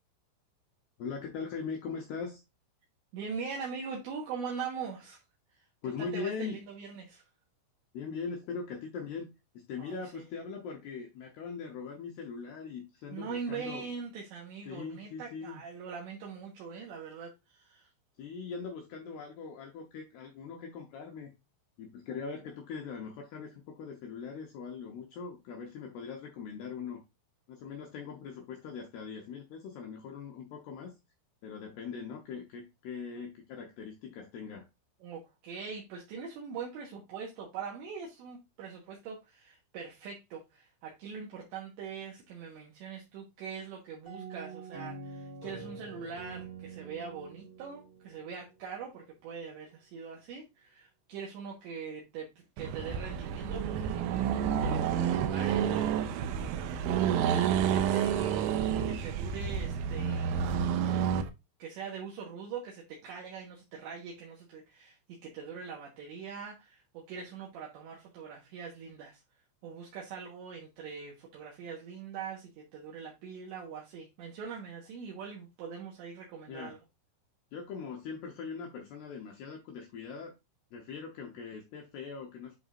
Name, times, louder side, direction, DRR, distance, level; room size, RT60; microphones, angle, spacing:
voice 1, 1.0-2.4 5.8-6.6 7.9-9.3 9.5-13.8 14.7-15.6 18.2-21.3 21.8-27.0 27.5-30.9 31.4-34.7 76.5-76.8 77.5-80.3 80.7-82.6, left 5 dB, 85° left, 2 dB, 2.3 m, -41 dB
voice 2, 3.1-5.2 5.5-5.6 6.0-7.3 9.8-10.3 13.1-17.9 35.0-55.8 57.2-58.5 58.9-60.6 61.6-69.2 69.6-76.8, right 6 dB, 70° right, -3 dB, 3.2 m, -42 dB
sound 1, 44.0-48.7, right 4 dB, 40° left, 0.9 m, -46 dB
Accelerating revving vroom, 52.6-61.3, right 8 dB, 85° right, 3.3 m, -29 dB
10.5 x 3.9 x 2.5 m, 0.23 s
omnidirectional pair, 5.9 m